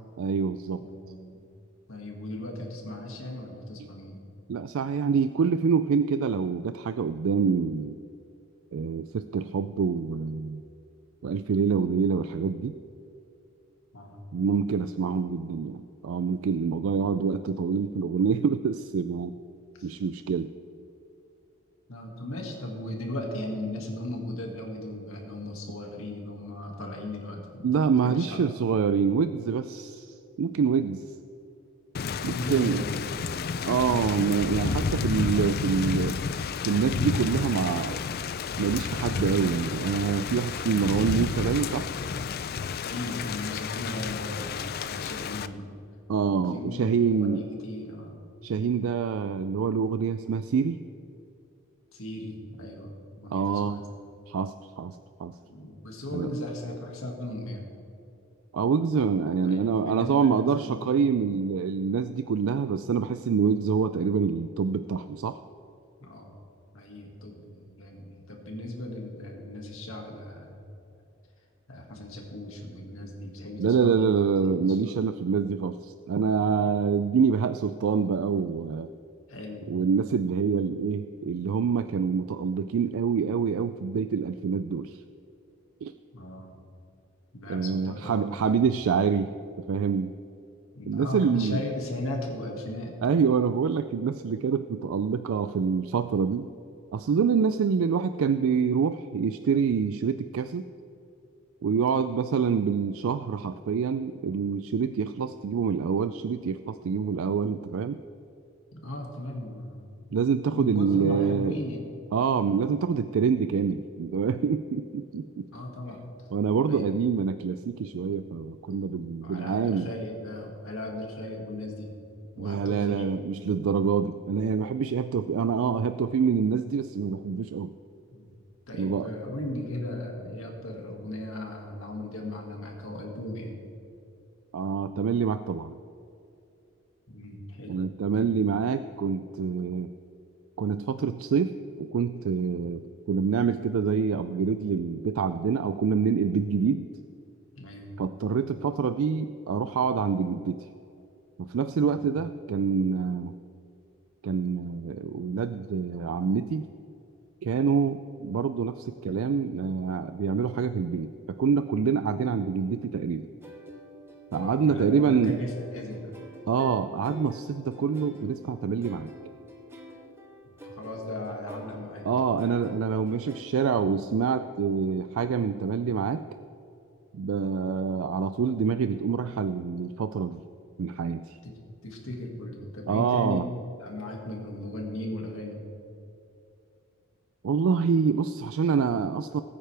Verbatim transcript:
أيوه بالضبط. طيب ودلوقتي ما بتسمعهاش يعني والّا بتسمع مين؟ لأ ساعة يعني كل فين وفين كده لو جات حاجة قدّامي آآ سيرة الحب و وألف ليلة وليلة والحاجات دي، أها. ممكن أسمعهم جدًا يعني، آه ممكن الموضوع يقعد وقت طويل في الأغنية بس ما مش مشكلة. آه، طب ماشي، طب ودلوقتي يعني الناس اللي هم الجداد أوي دول بقى، اللي هم الصغيّرين اللي هم طالعين دلوقتي، ما لأ ما بتتفرّجش ليش في عليهم؟ الصغيّرين، ويجز بس، ممكن ويجز. ويجز آه م يعني حتى في ال في ال في الناس دي كلّها ما ما ليش في حد أوي يعني، أنا في واحد اسمه مروان موسى باين صح؟ إمم، إمم، وصاحبنا شاهين آه وفي وشاهين، مغنيين كتير آه. شاهين ده اللي هو له أغنية اسمها سيري؟ سيري أيوه، أغنيته اسمها س آه حصل، حصل، حصل. بس هو ويجز أنا أحسن أحسنهم يعني. آه ويجز يعني طيب أنا بما أنا طبعًا ما إنك أقدرش بتحب أقيّم ال الناس دي كلّها، بس أنا باحس إن ويجز هو تقريبًا الtop بتاعهم صح؟ آه، حقيقي طب يعني طب بالنسبة لل للناس الشعب بقى، آآ حسن شاكوش والناس دي، بتحب لا، لا، لا، تسمع لا، لهم والّا لا، ما ما ليش ليش؟ أنا في الناس دي خالص، أنا ادّيني بهاء سلطان بقى و حلو. والناس اللي هي الإيه، اللي هم كانوا متألقين أوي، أوي، أوي في بداية الألفينات دول. آه، بهاء آآ سلطان حم طبعًا. حميد الشاعري أنت فاهم، الناس آه، حميد ال الشاعري تسعينات وألفينات. أيوه أنا باقول لك الناس اللي كانت متألقة في الفترة دي، أصل دول الناس اللي الواحد كان بيروح يشتري شريط الكاسيت ويقعد مثلًا بالشهر حرفيًا الشريط يخلص تجيبه من الأول، الشريط يخلص تجيبه من الأول أنت فاهم؟ آه تمام، لازم تاخد من كتر ال ما حلوين يعني. آه لازم تاخد الترند كامل أنت فاهم؟ آه طبعًا. وأنا برضه طيب قديم أنا كلاسيكي شوية فكنا بن على عبد بنعاني. الخالق بقى، على عبد الخالق والناس دي، وإيهاب لا، لا، لا، توفيق. لأ، مش للدرجة دي، أنا يعني ما باحبش إيهاب توفيق، أنا آه إيهاب توفيق من الناس دي بس ما باحبوش أوي. ما طيب بق قُل لي كده إيه أكتر أغنية لعمرو دياب معلّقة معاك أو ألبوم يعني؟ آه تملي معاك طبعًا. إمم، حلو. أنا تملي معاك كنت كانت فترة صيف وكنت كنا بنعمل كده زي upgrade للبيت عندنا أو كنا بننقل بيت جديد، أيوه. فاضطريت الفترة دي أروح أقعد عند جدتي، وفي نفس الوقت ده كان كان ولاد عمتي كانوا برضه نفس الكلام آه، بيعملوا حاجة في البيت، فكنا كلنا قاعدين عند جدتي تقريبا، فقعدنا فالموضوع كان تقريبا لسه نازل بقى. اه قعدنا الصيف ده كله بنسمع تملي معاك. فخلاص ده علّق معاك. اه انا انا لو ماشي في الشارع وسمعت حاجة من تملي معاك ب... على طول دماغي بتقوم رايحة للفترة دي من حياتي. تف تفتكر كل طب إيه تاني اه معاك من المغنيين والأغاني؟ والله بص عشان انا اصلا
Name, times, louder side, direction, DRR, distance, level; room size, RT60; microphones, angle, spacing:
voice 1, 0.2-0.8 4.5-8.0 8.7-10.6 11.2-12.7 14.3-19.3 19.8-20.5 27.6-31.1 32.2-32.8 33.7-36.2 36.6-38.0 38.6-42.0 46.1-47.4 48.4-50.8 53.3-53.8 54.3-55.4 56.1-56.3 58.5-65.4 73.6-78.9 79.7-85.0 85.8-85.9 87.5-89.3 89.7-90.1 90.9-91.6 93.0-96.5 96.9-100.6 101.6-108.0 110.1-111.5 112.1-115.5 116.3-119.9 122.4-127.7 128.8-129.1 134.5-135.8 137.7-139.9 140.6-142.8 143.1-146.9 148.0-150.7 151.4-153.3 154.2-156.7 157.4-163.3 164.3-165.4 166.5-169.1 172.1-176.2 177.1-180.4 180.8-181.4 182.9-183.5 187.4-189.4, right 6 dB, 75° right, 11 dB, 0.3 m, -26 dB
voice 2, 0.8-1.5 1.9-4.2 13.9-14.2 19.7-20.0 21.9-28.5 32.2-33.4 42.9-45.7 46.3-48.2 51.9-53.8 55.4-57.7 59.4-60.8 66.0-66.3 66.7-70.6 71.7-75.0 76.6-76.7 79.3-79.7 86.1-86.6 87.3-88.6 90.7-92.9 108.8-110.1 110.5-111.8 115.5-116.3 116.7-116.9 117.9-118.2 118.7-118.8 119.2-121.9 122.4-123.1 128.1-128.4 128.7-133.6 137.1-137.8 138.1-138.4 147.6-148.0 151.9-152.0 164.4-166.1 170.6-172.1 181.4-181.5 181.8-183.4 183.8-185.6, left 1 dB, 75° left, 0 dB, 2.1 m, -37 dB
Thunder / Rain, 31.9-45.5, left 5 dB, 45° left, 0.4 m, -31 dB
sound 1, 163.4-173.4, equal, 10° right, 1.1 m, -47 dB
20.5 x 9.0 x 3.4 m, 2.7 s
head